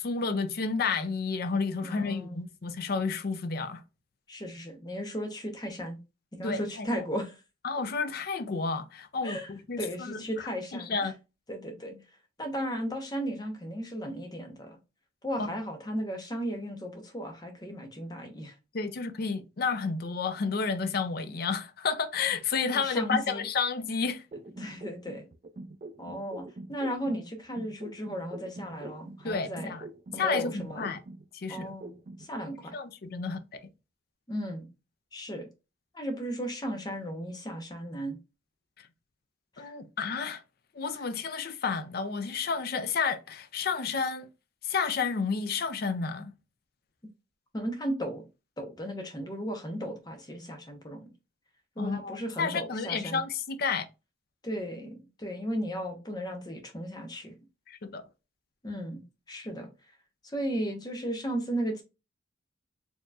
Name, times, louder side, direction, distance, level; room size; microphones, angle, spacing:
voice 1, 0.0-3.8 6.4-6.9 7.6-10.2 10.9-11.1 15.4-15.5 18.7-24.2 29.2-29.8 30.2-31.0 31.3-31.7 32.7-33.4 38.8-38.9 39.6-40.4 40.7-44.3 44.6-46.3 51.8-53.8 57.7-58.0, left 5 dB, 50° left, 0.4 m, -31 dB
voice 2, 1.8-2.4 4.3-6.0 6.3-7.4 9.2-9.5 9.8-11.1 11.5-12.0 12.4-14.8 15.2-18.5 22.7-23.5 24.6-25.3 26.0-29.7 30.1-30.9 31.5-32.8 34.3-34.7 35.1-35.5 35.9-38.2 39.6-39.7 47.5-48.2 48.6-51.1 51.8-53.2 54.4-57.3 58.6-59.0 59.3-59.7 60.2-61.8, equal, 20° left, 0.8 m, -35 dB
sound 1, 24.3-27.2 27.6-31.2 31.6-32.2, right 2 dB, 35° right, 0.3 m, -44 dB
4.4 x 2.9 x 2.4 m
head